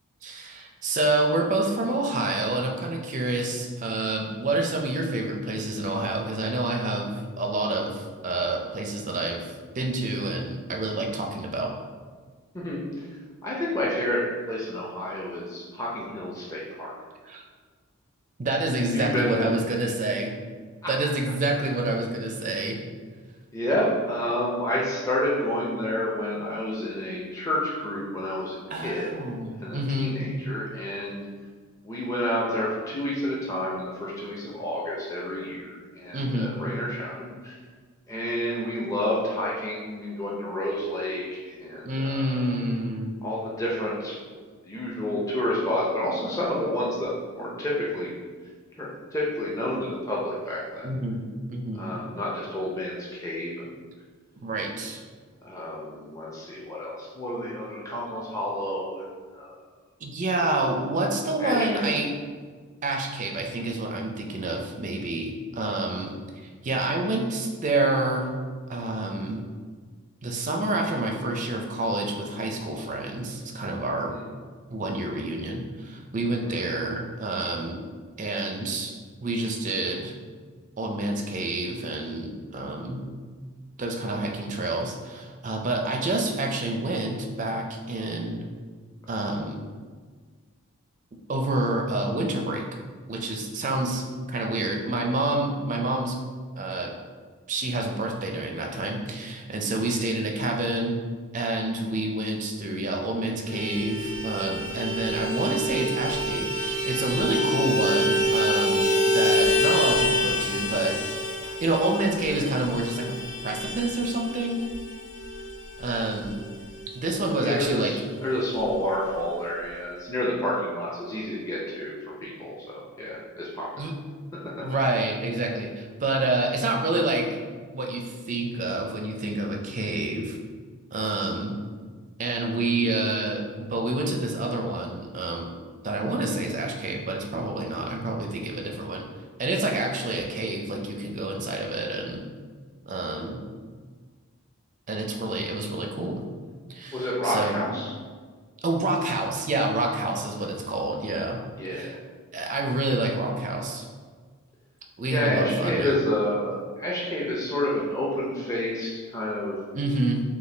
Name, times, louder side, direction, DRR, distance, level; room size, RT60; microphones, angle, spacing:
voice 1, 0.2-7.1 7.4-11.7 17.2-17.4 18.4-20.3 20.9-22.8 28.7-30.1 36.1-36.5 41.8-43.1 50.8-51.2 51.5-51.8 54.4-55.0 60.0-62.1 62.8-66.2 66.4-68.3 68.7-69.4 70.2-74.2 74.7-77.8 78.2-78.9 79.2-80.1 80.8-83.0 83.8-88.4 89.1-89.6 91.3-92.7 93.1-94.0 94.3-96.2 96.6-96.9 97.5-101.0 101.3-111.0 111.6-113.1 113.4-114.6 115.8-116.4 116.9-117.9 123.8-123.9 124.6-127.3 127.7-130.4 130.9-131.5 132.2-135.5 135.8-139.1 139.4-142.2 142.9-143.4 144.9-146.2 146.7-147.6 148.6-151.4 151.7-152.0 152.3-153.8 155.0-156.0 159.7-160.2, right 2 dB, 35° right, 1 dB, 0.4 m, -28 dB
voice 2, 12.5-13.1 13.4-14.2 14.5-16.9 18.9-19.6 23.5-28.6 28.8-29.1 29.6-31.3 31.8-37.5 38.1-42.3 43.2-44.2 44.6-48.1 48.8-50.9 51.8-53.5 55.4-59.1 59.3-59.6 61.4-62.0 74.1-74.3 76.4-76.6 117.4-123.7 131.2-131.4 146.9-147.9 151.6-152.0 155.1-159.6, left 1 dB, 15° left, -5 dB, 0.5 m, -29 dB
Vehicle horn car horn honking, 103.5-117.4 117.7-117.8 118.1-118.3 118.5-119.2, equal, 35° left, 0.9 m, -27 dB
5.3 x 2.3 x 3.3 m, 1.5 s
head